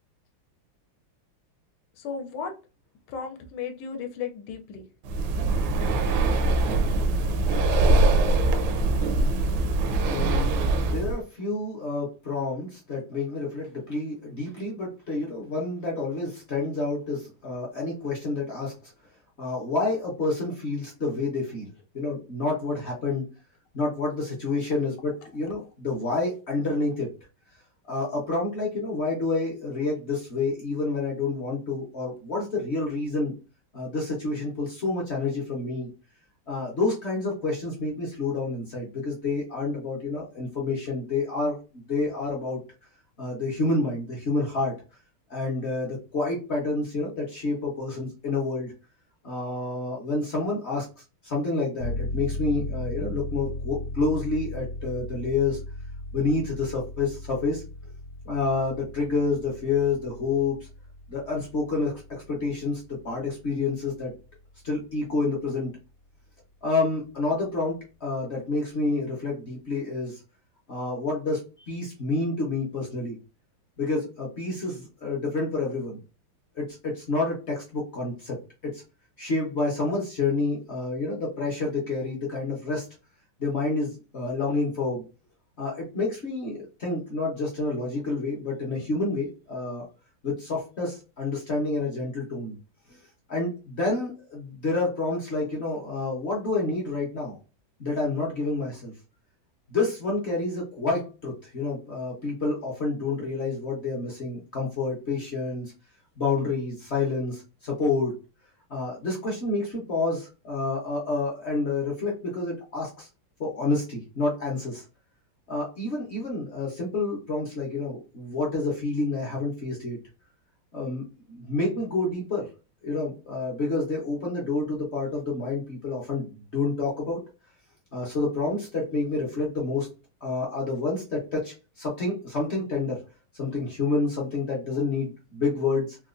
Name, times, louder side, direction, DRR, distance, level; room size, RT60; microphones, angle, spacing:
voice 1, 2.0-2.5 3.1-4.9, left 6 dB, 90° left, 4 dB, 1.5 m, -35 dB
Breathing, 5.0-11.2, right 2 dB, 75° right, 1.2 m, -23 dB
voice 2, 10.1-18.9 19.4-23.3 23.7-27.1 27.9-33.3 33.7-35.9 36.5-42.6 43.2-44.8 45.3-48.7 49.2-50.9 51.2-55.6 56.1-57.6 58.2-60.6 61.1-64.1 64.6-65.8 66.6-70.2 70.7-73.2 73.8-76.0 76.5-78.4 78.6-78.8 79.2-82.9 83.4-85.0 85.6-89.9 90.2-92.6 92.9-93.0 93.3-97.4 97.8-98.9 99.7-105.7 106.2-108.1 108.7-113.1 113.4-114.8 115.5-120.0 120.7-122.5 122.8-127.2 127.9-129.9 130.2-133.0 133.3-136.0, left 3 dB, 55° left, -2 dB, 0.7 m, -29 dB
sound 1, 51.8-64.3 64.7-64.8, left 2 dB, 75° left, 1.2 m, -37 dB
4.1 x 2.2 x 2.4 m, 0.31 s
omnidirectional pair, 2.3 m